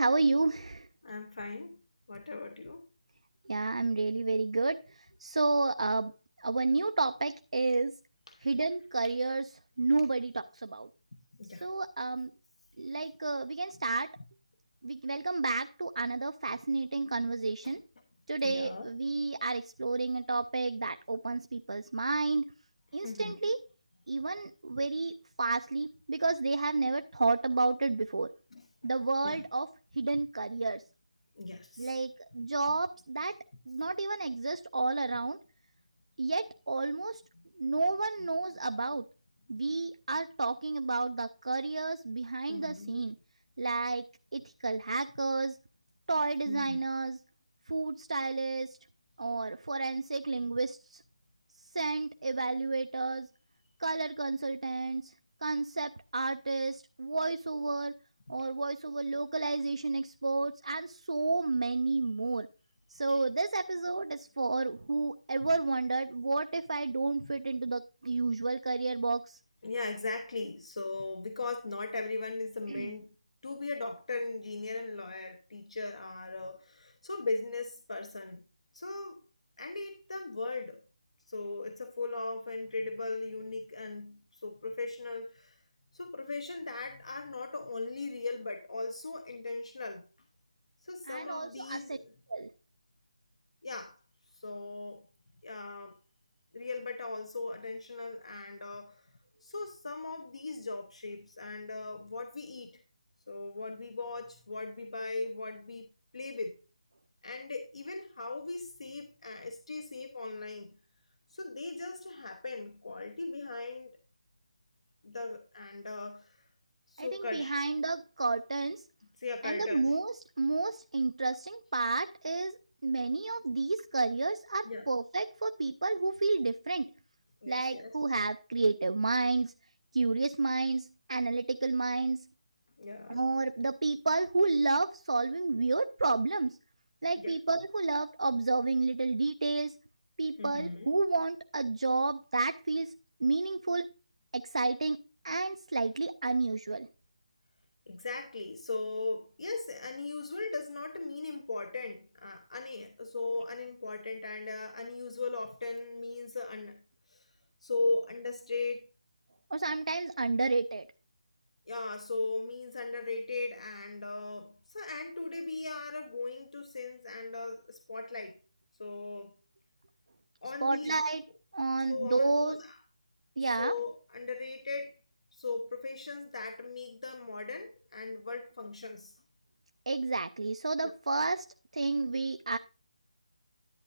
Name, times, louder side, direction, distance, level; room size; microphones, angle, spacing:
voice 1, 0.0-0.9 3.5-4.8 5.2-6.1 6.4-7.9 8.4-9.5 9.8-10.9 11.6-12.3 12.8-14.1 14.8-17.8 18.3-22.4 22.9-23.6 24.1-28.3 28.8-29.7 30.0-30.8 31.8-33.3 33.7-35.4 36.2-37.2 37.6-39.0 39.5-43.2 43.6-44.0 44.3-45.5 46.1-47.2 47.7-48.7 49.2-51.0 51.7-53.3 53.8-55.1 55.4-57.9 58.3-62.5 62.9-69.4 72.7-72.9 91.1-92.0 92.3-92.5 117.0-118.8 119.4-126.9 127.5-129.5 129.9-132.2 133.1-136.6 137.0-139.7 140.2-142.9 143.2-143.9 144.3-145.0 145.2-146.9 159.5-160.8 170.6-171.2 171.5-172.6 173.4-173.7 179.9-181.4 181.7-182.6, right 3 dB, 70° right, 0.4 m, -30 dB
voice 2, 1.0-1.8 2.1-2.8 8.3-8.5 11.4-11.7 17.6-17.8 18.4-18.9 22.9-23.5 28.5-28.7 29.2-29.4 31.4-31.9 37.3-37.4 42.5-43.0 46.4-46.8 63.1-63.2 67.2-67.3 69.6-73.1 73.4-78.4 78.7-79.2 79.6-80.8 81.3-85.6 85.9-90.0 90.8-92.1 93.6-94.0 94.3-95.0 95.4-96.0 96.5-99.1 99.4-102.8 103.3-105.9 106.1-106.6 107.2-110.8 111.3-114.0 115.0-116.4 116.9-117.5 119.2-119.9 124.6-124.9 127.4-127.9 132.8-133.2 137.2-137.3 140.4-140.9 147.9-156.8 157.1-157.3 157.6-158.9 161.7-168.4 168.8-169.3 170.4-171.0 171.9-172.8 173.4-175.0 175.3-179.1 180.8-180.9, left 3 dB, 65° left, 0.9 m, -38 dB
10.5 x 8.7 x 2.6 m
figure-of-eight pair, 155°, 3 cm